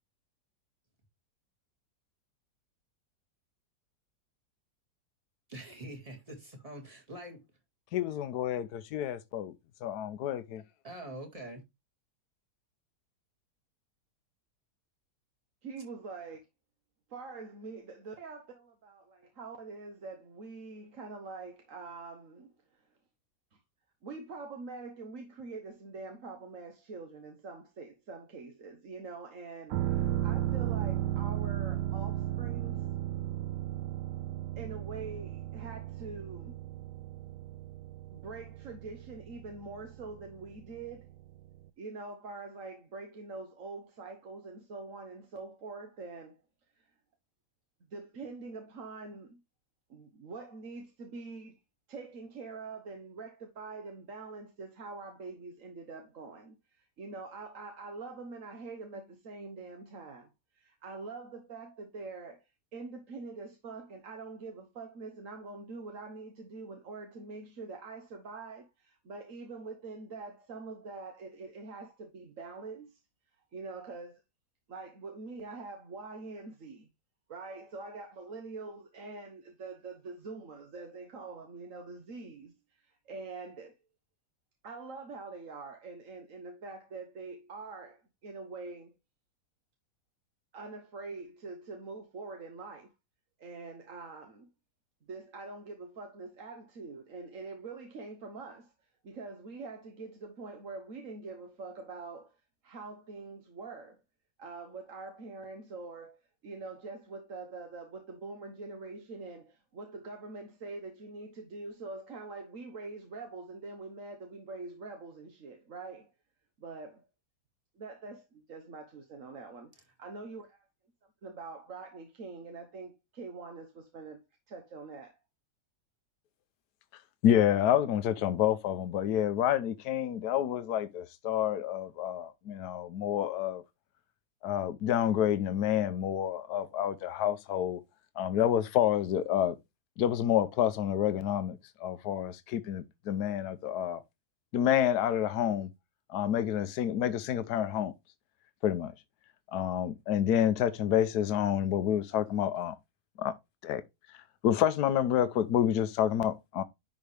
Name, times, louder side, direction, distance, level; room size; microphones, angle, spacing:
voice 1, 5.5-7.4 10.8-11.6, right 1 dB, 20° right, 2.2 m, -44 dB
voice 2, 7.9-9.5 9.8-10.6 127.2-133.6 134.4-137.8 138.2-139.5 140.0-144.0 144.5-145.7 146.1-147.9 148.6-148.9 149.5-152.8 153.2-153.3 153.6-153.8 154.4-156.6, left 10 dB, 70° left, 1.2 m, -28 dB
voice 3, 15.6-16.5 17.1-22.8 23.5-23.6 24.0-32.9 34.5-36.6 38.1-41.1 41.8-46.4 46.7-46.8 47.9-49.4 49.9-51.6 51.9-73.0 73.5-74.2 74.7-76.9 77.3-83.8 84.6-88.9 90.5-92.9 93.4-94.5 95.0-98.7 99.0-102.4 102.6-104.0 104.4-116.1 116.6-117.0 117.7-120.7 121.2-124.2 124.5-125.2, right 3 dB, 50° right, 1.5 m, -44 dB
sound 1, 29.7-41.3 41.6-41.7, right 13 dB, 85° right, 1.3 m, -35 dB
10.5 x 4.2 x 3.3 m
omnidirectional pair, 1.8 m